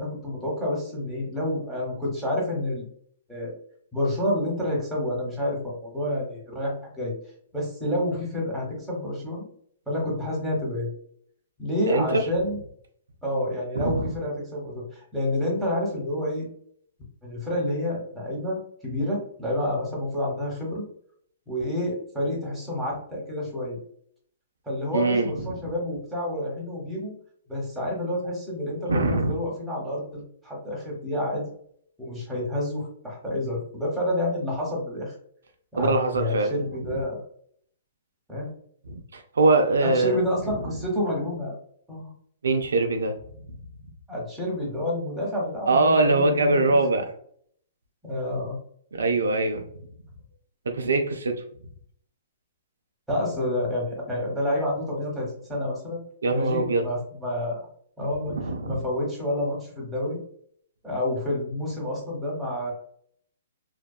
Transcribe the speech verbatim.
أنا كنت متوقع بس إن إيه، لو أنا ما كنتش عارف إن ال آآ برشلونة والّا الإنتر هيكسبوا، أنا مش عارف، هو الموضوع يعني رايح جاي، بس لو في فرقة هتكسب برشلونة، فأنا كنت حاسس إن هي هتبقى إنتر، ليه؟ الانتر. عشان آه، يعني لو في فرقة هتكسب برشلونة، لأن الإنتر عارف اللي هو إيه، من الفرق اللي هي لعيبة كبيرة، لعيبة مثلًا المفروض عندها خبرة، وإيه، فريق تحسه معتّق كده شوية. فاللي هو ماشي امم برشلونة شباب وبتاع ورايحين وبيجوا، بس عارف اللي هو تحس ان الانتر هم هيفضلوا واقفين على الارض لحد اخر دقيقة عادي، ومش هيتهزوا تحت اي ظرف، وده فعلا يعني اللي حصل في الاخر. وده اللي يعني حصل فعلا. اتشيربي ده، فاهم؟ هو اتشيربي آه ده اصلا قصته مجنونة. اه، مين شيربي ده؟ اتشيربي اللي هو المدافع بتاعهم ده اه اللي اللي جاب هو جاب الجون في الاخر. الرابع. آه. ايوه ايوه. ده قصة ايه قصته؟ لا اصل ده يعني ده لعيب عنده ثمانية وثلاثين سنة مثلا، يا نهار ماشي، ابيض. ما ما اه والله ما فوتش ولا ماتش في الدوري او في الموسم اصلا ده، مع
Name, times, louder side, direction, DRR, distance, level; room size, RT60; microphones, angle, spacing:
voice 1, 0.0-2.8 3.3-3.5 3.9-7.1 7.5-9.5 9.9-10.9 11.6-12.6 13.2-16.5 17.2-20.8 21.5-23.8 24.7-27.1 27.5-31.5 32.0-35.1 35.7-37.2 38.3-38.5 39.8-41.6 41.9-42.1 44.1-46.8 48.0-48.6 53.1-56.0 56.3-57.6 58.0-58.3 58.6-60.2 60.8-62.7, left 1 dB, 5° right, -4 dB, 0.9 m, -29 dB
voice 2, 11.9-12.3 13.8-14.1 24.9-25.7 28.9-29.4 35.7-36.5 38.9-40.2 40.5-40.6 42.4-43.1 45.7-47.0 48.9-49.6 50.7-51.3 56.2-56.9 58.3-58.8, right 2 dB, 90° right, 5 dB, 0.4 m, -23 dB
2.6 x 2.2 x 2.3 m, 0.63 s
hypercardioid pair, 145°, 0 cm